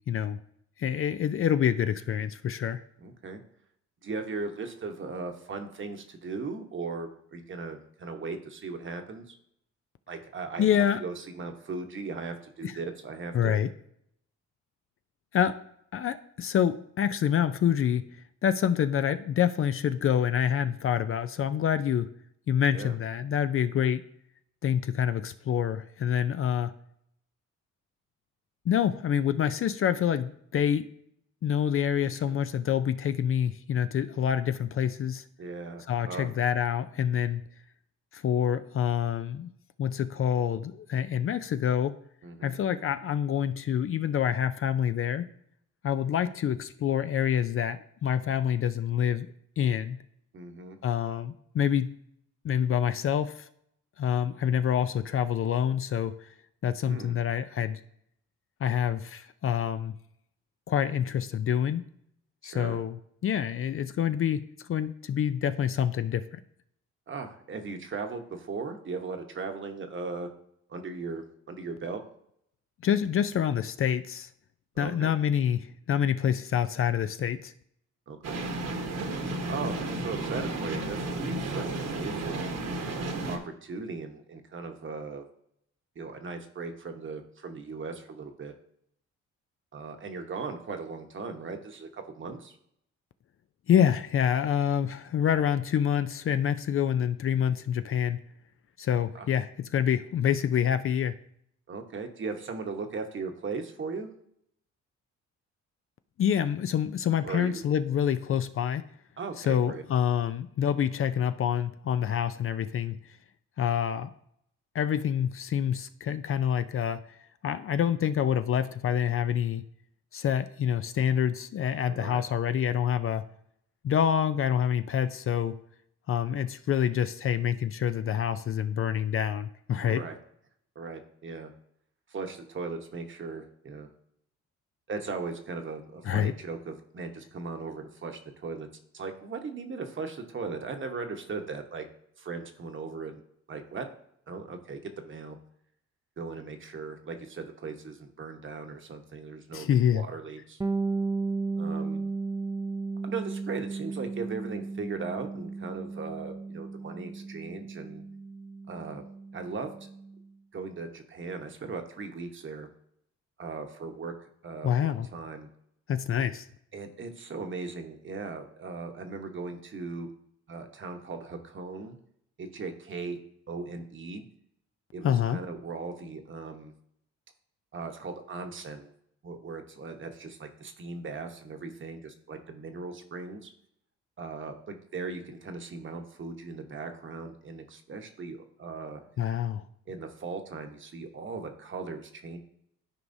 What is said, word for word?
you know, it, it, it'll be a good experience for sure. Okay. Do you have your list of uh, fun things to do, or are you gonna kind of wait to see what happens? Like, I, I have to Yeah, go see Mount Fuji. I have to do this. I have to. right. Uh, I, so actually, Mount Fuji, that's something that I definitely should go, and I hadn't thought about. So I'm glad you you Yeah. mentioned that. That would be a great thing to kind of explore. And then, uh, no, I mean, with my sister, I feel like they know the area so much that they'll be taking me, you know, to a lot of different places. Yeah. So I'll check Um, that out. And then for um, what's it called I- in Mexico, I mhm. feel like I, I'm going to, even though I have family there, I would like to explore areas that my family doesn't live in. Mhm. Um, maybe maybe by myself. Um, I've never also traveled alone, so that's something Mm. that I I'd I have um, quite interest of doing. Sure. So yeah, it, it's going to be it's going to be definitely something different. Ah, have you traveled before? Do you have a lot of traveling uh under your under your belt? Just just around the states, not Okay. not many not many places outside of the states. Okay. Oh, I'm so excited for you. That's a huge uh, huge uh, opportunity and, and kind of uh you know a nice break from the from the U S for a little bit. Uh, and you're gone quite a long time, right? This is a couple months. Yeah, yeah, uh, right around two months in Mexico and then three months in Japan. So Wow. yeah, it's going to be basically half a year. Okay. Do you have someone to look after your place for you, Yeah, m so so my or are parents you? live really close by, Okay, so, great. um, they'll be checking up on on the house and everything. Uh, everything seems ki kinda like, uh I I don't think I would have left if I didn't have any set, you know, standards a at the Right. house already. I don't have a dog, I don't have any pets, so, um, it's really just, hey, making sure that the house isn't burning down, right? Right. Right. Yeah. Flush the toilets. Make sure. Yeah. That's always kind of a, a funny Right. joke of man, just come on over and flush the toilets. It's like, why do you need me to flush the toilet? I never understood that. Like friends coming over and like, what? Oh, okay, get the mail. Go in and make sure, like you said, the place isn't burned down or something. There's no Yeah. water leaks. Um, oh, no, that's great. It seems like you have everything figured out and kind of, uh, you know, the money exchange. And uh, I loved going to Japan. I spent about three weeks there uh, for work uh, one Wow, time. that's nice. And it's so amazing. Yeah. Uh, I remember going to a town called Hakone, H A K O N E. It was Uh-huh. kind of where all the, um, uh, it's called onsen, where, where it's uh, that's just like the steam baths and everything, just like the mineral springs. Uh, but there you can kind of see Mount Fuji in the background, and especially uh, Wow. in the fall time, you see all the colors change.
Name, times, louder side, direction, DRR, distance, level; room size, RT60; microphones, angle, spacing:
voice 1, 0.1-0.4 0.8-2.8 10.6-11.0 12.6-12.8 13.3-13.7 15.3-15.6 15.9-18.0 18.4-22.1 22.5-24.1 24.6-26.7 28.7-30.9 31.4-35.2 35.9-37.4 38.1-39.5 39.8-42.0 42.4-45.3 45.8-49.3 49.6-50.0 50.8-51.9 52.4-53.5 54.0-56.3 56.6-57.8 58.6-59.9 60.7-61.8 62.4-63.0 63.2-66.4 72.8-74.3 74.8-77.5 93.7-98.2 98.8-101.2 106.2-108.8 109.4-113.0 113.6-114.1 114.7-117.2 117.4-119.6 120.1-123.2 123.8-125.6 126.1-130.0 136.1-136.3 149.5-150.0 164.6-165.1 165.9-166.5 175.0-175.4 189.2-189.6, left 9 dB, 45° left, 11 dB, 0.4 m, -27 dB
voice 2, 3.0-3.4 4.0-9.3 10.1-13.6 22.7-22.9 32.0-32.4 35.4-36.3 42.2-42.5 50.3-50.8 56.8-57.1 62.4-62.8 67.1-70.3 70.7-71.2 71.5-72.0 74.7-75.1 78.1-78.4 79.5-82.5 83.2-85.2 85.9-88.5 89.7-92.6 99.1-99.3 101.7-104.1 107.2-107.6 109.2-109.8 121.9-122.2 129.7-130.2 130.7-131.5 132.1-133.9 134.9-138.7 138.9-141.8 142.2-143.2 143.5-143.9 144.3-145.4 146.2-150.6 151.6-152.0 153.0-158.0 158.7-159.0 159.3-159.7 160.5-162.7 163.4-164.1 164.4-165.5 166.7-170.1 170.5-172.0 172.4-173.2 173.5-174.2 174.9-176.7 177.7-178.9 179.2-183.5 184.2-189.0 189.9-192.4, right 4 dB, 40° right, 5 dB, 1.1 m, -38 dB
sound 1, 78.2-83.4, right 2 dB, 60° right, 1.3 m, -33 dB
Bass guitar, 150.6-160.2, right 4 dB, 10° right, 0.5 m, -35 dB
13.0 x 4.8 x 2.7 m, 0.72 s
cardioid pair, 90°, 30 cm